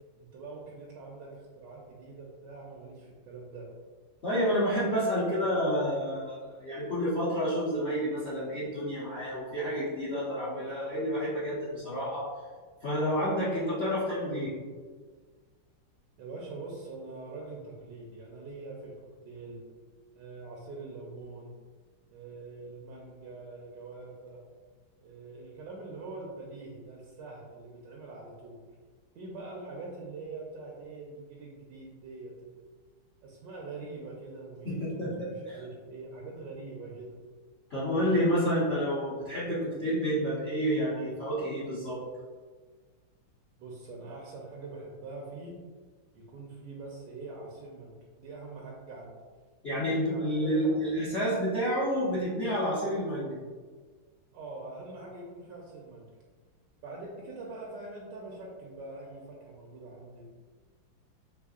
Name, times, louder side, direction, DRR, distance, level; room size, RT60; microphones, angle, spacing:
voice 1, 0.2-3.7 16.2-18.9 19.2-19.6 20.1-21.5 22.1-24.4 25.0-28.6 29.1-32.6 33.2-37.2 43.6-45.5 46.1-49.2 50.1-50.8 54.3-56.1 56.8-60.3, right 3 dB, 75° right, -2 dB, 1.0 m, -44 dB
voice 2, 4.2-12.3 12.8-14.5 34.6-35.6 37.7-42.0 49.6-53.4, equal, 50° left, -9 dB, 0.7 m, -29 dB
3.5 x 3.2 x 2.3 m, 1.5 s
omnidirectional pair, 2.3 m